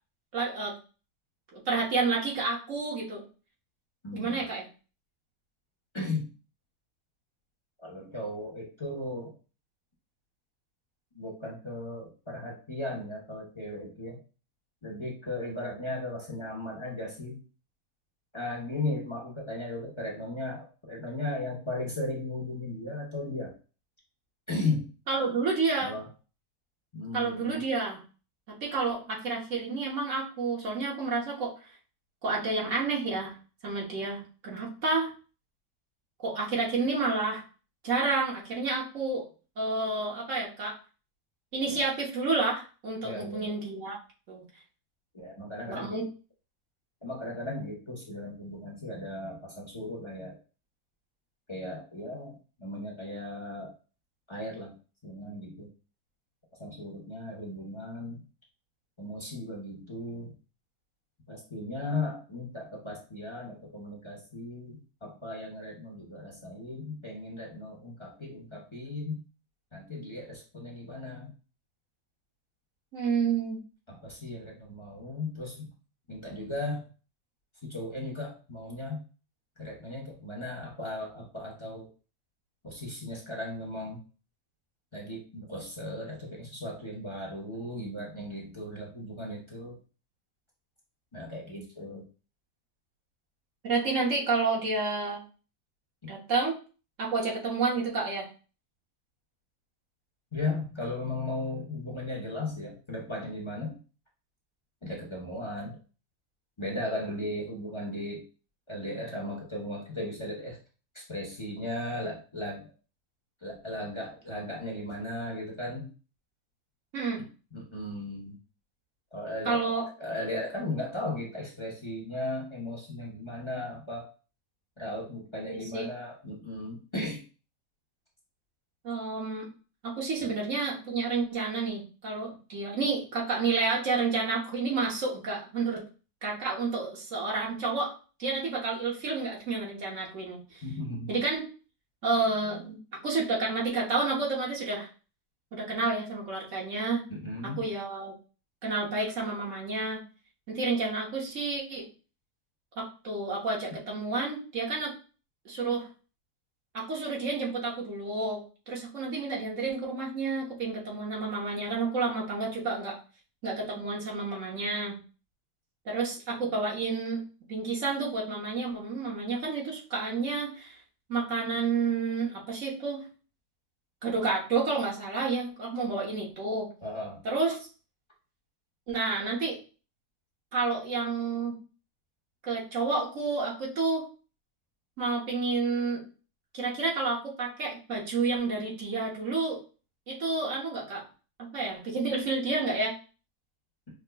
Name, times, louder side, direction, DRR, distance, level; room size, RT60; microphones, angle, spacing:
voice 1, 0.3-0.8 1.5-3.2 4.1-4.7 25.1-26.0 27.1-28.0 28.5-31.5 32.2-33.3 33.6-35.1 36.2-37.4 37.8-39.3 39.6-40.8 41.5-44.0 44.3-44.4 45.7-46.0 72.9-73.6 93.6-95.2 96.1-96.6 97.0-98.3 116.9-117.2 119.4-119.8 125.5-125.9 128.8-129.5 129.8-135.8 136.2-137.9 138.2-140.6 141.1-141.4 142.0-142.8 143.0-144.9 145.5-147.0 147.6-148.1 148.6-150.0 150.5-151.9 152.8-154.9 155.4-155.8 156.7-163.0 163.4-165.0 165.8-167.2 167.5-170.7 171.1-173.1 174.0-176.7 177.2-177.6 178.9-179.6 180.5-181.6 182.4-184.0 185.0-186.0 186.5-189.6 190.1-191.0 191.4-193.0, right 3 dB, 55° right, -3 dB, 1.3 m, -30 dB
voice 2, 4.0-4.5 5.9-6.3 7.8-9.3 11.1-14.2 14.8-17.4 18.3-23.5 24.5-24.9 25.8-26.1 26.9-27.6 41.7-41.8 43.0-43.5 45.1-46.0 47.0-50.3 51.5-52.3 52.6-53.7 54.3-54.7 55.0-55.7 56.6-58.2 59.0-60.3 61.3-69.2 69.7-71.3 73.9-75.7 76.1-76.8 77.6-79.0 79.6-81.9 82.6-84.0 84.9-89.8 91.1-92.0 100.3-103.7 104.8-105.7 106.6-108.2 108.7-110.6 110.9-112.6 113.4-115.9 117.5-118.4 119.1-119.7 120.0-124.1 124.8-127.2 130.2-130.3 140.6-141.2 147.1-147.7 176.8-177.2, left 2 dB, 30° left, -3 dB, 0.6 m, -36 dB
5.9 x 2.2 x 2.2 m, 0.36 s
omnidirectional pair, 1.7 m